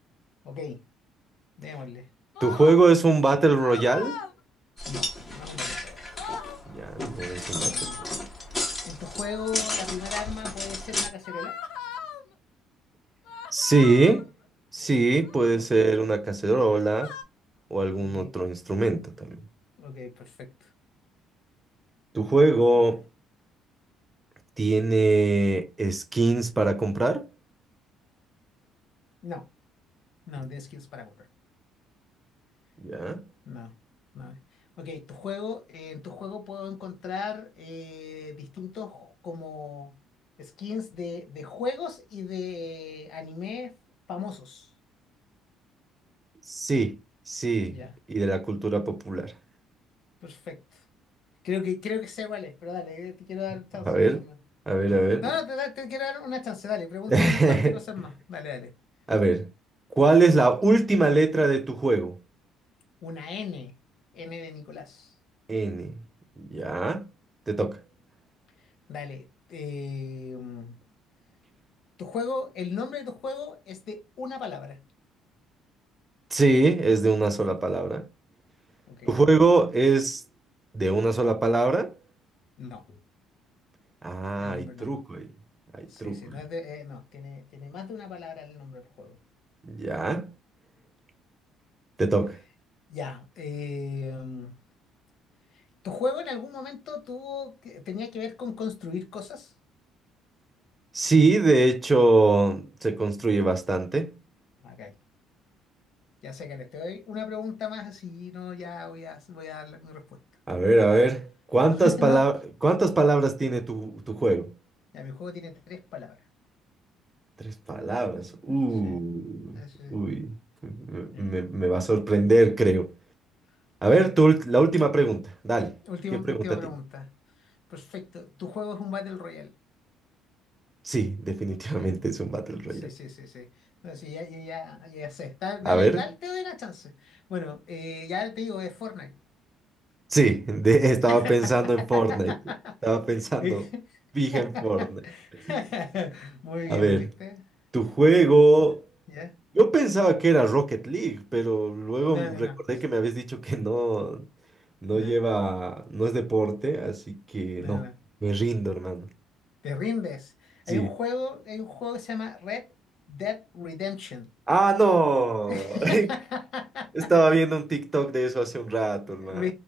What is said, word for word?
Ok, démosle. ¿Tu juego es un Battle Royale? No, no lo es. Ya, no es un Battle Royale. En tu juego, la primera arma puede ser una cacerola. Sí, sí, puede ser una cacerola o algún otro instrumento también. Ok, perfecto. ¿Tu juego tiene skins para comprar? No, no, de skills para comprar. Ya. No, no. Ok, tu juego, eh, en tu juego puedo encontrar eh, distintos como skins de, de juegos y de anime famosos. Sí, sí, Ya, y de la cultura popular. perfecto. Creo que, creo que sé cuál es, pero dale, eh, te quiero dar A chance de ver, más. a ver, a No, ver. no, te, te quiero dar una chance, dale, pregúntame un par de cosas más. Dale, dale. A ver, ¿cuál es la última letra de tu juego? Una N. N de Nicolás. N. Ya, te toca. Dale. eh, tu juego, el nombre de tu juego es de una palabra. Sí, es de una sola palabra. Ok. ¿Tu juego es de una sola palabra? No, el Ah, hay nombre no. truco ahí. Hay Sí, sí, truco. no es de, eh, no, tiene, tiene más de una palabra el nombre del juego. Ya, te toca. Ya. eh, ¿Tu juego en algún momento tuvo que- tenía que ver con construir cosas? Sí, de hecho, se construye bastante. Ok. Ya sé que le te doy una pregunta más y no, ya voy a, voy a dar mi respuesta. A ver, a ver. ¿Cuántas No, palabras, cuántas palabras tiene tu, tu juego? ya mi juego tiene tres palabras. Tres palabras. Sí, Uh, sí, sí. uy, me, me va a sorprender, creo. A ver, tú, la última pregunta. Dale, ¿qué Última, última pregunta tiene? pregunta. Perfecto. ¿Tu juego es un Battle Royale? Sí, definitivamente es un Battle Sí, Royale. sí, sí, sí. No, sí, ya, ya, ya, ya sé. Dale, A dale, ver. dale, te doy la chance. Bueno, eh, ya te digo, es Fortnite. Sí, de- estaba pensando en Fortnite. Estaba pensando fija en Fortnite. Muy A bien, ver, ¿viste? tu juego. ¿Ya? Yo pensaba que era Rocket League, pero luego No, no, no, recordé que me habías dicho que no, no no, lleva, no es deporte, así que no, no. no, me rindo, hermano. Te rindes. Hay un Sí. juego, hay un juego que se llama Red Dead Redemption. Ah, no. Estaba viendo un TikTok de eso hace un rato, hermano.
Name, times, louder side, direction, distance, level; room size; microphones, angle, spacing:
voice 1, 0.4-0.8 1.6-2.1 4.9-5.1 5.3-6.0 7.6-8.0 8.8-11.6 15.5-15.6 18.0-18.3 19.8-20.7 29.2-29.4 30.3-31.1 33.5-33.7 34.1-34.4 34.8-39.9 40.4-43.7 44.1-44.7 47.7-47.9 50.2-50.6 51.4-54.3 55.2-58.7 63.0-63.7 64.1-65.1 68.9-70.7 72.0-74.8 78.9-79.1 82.6-82.8 84.4-84.9 85.9-89.1 92.9-94.5 95.8-99.5 104.6-104.9 106.2-110.0 111.8-112.2 114.9-116.2 118.8-119.0 119.5-120.0 121.1-121.3 123.9-124.1 125.8-127.1 127.7-129.5 131.8-132.0 132.7-133.5 133.8-139.1 141.1-142.7 143.1-143.8 144.3-147.4 148.1-148.3 149.1-149.3 152.1-152.6 154.9-155.1 157.6-157.9 159.6-162.7 163.1-164.3 165.5-167.1 169.2-169.5, left 5 dB, 60° left, 0.7 m, -35 dB
sound 1, 2.3-2.8 3.5-4.3 5.6-5.7 6.0-6.6 7.6-8.2 9.1-9.8 11.2-12.2 13.2-14.3 15.1-15.5 16.5-17.2, left 7 dB, 80° left, 0.4 m, -39 dB
voice 2, 2.4-4.2 6.7-8.1 13.5-14.3 14.7-17.1 17.7-19.4 22.1-23.0 24.6-27.3 32.8-33.2 46.5-47.0 47.3-47.8 48.1-49.3 53.9-54.2 54.7-55.3 57.1-57.8 59.1-59.5 60.0-62.2 65.5-66.0 66.4-67.1 67.5-67.8 76.3-78.1 79.1-80.2 80.7-81.9 84.0-85.3 85.7-86.4 89.7-90.3 92.0-92.4 100.9-104.2 110.5-114.5 117.4-119.6 119.9-120.4 120.6-122.9 123.8-125.8 126.3-126.7 130.8-132.9 135.7-136.0 140.1-142.3 142.8-143.6 144.2-145.0 145.4-145.5 146.7-147.1 147.7-148.8 149.5-154.3 154.8-157.9 158.2-159.1 160.7-160.9 164.5-166.1 166.9-169.4, right 3 dB, 20° right, 0.4 m, -23 dB
sound 2, 4.8-11.1, left 2 dB, 10° left, 0.9 m, -33 dB
2.4 x 2.2 x 3.1 m
cardioid pair, 100°, 0 cm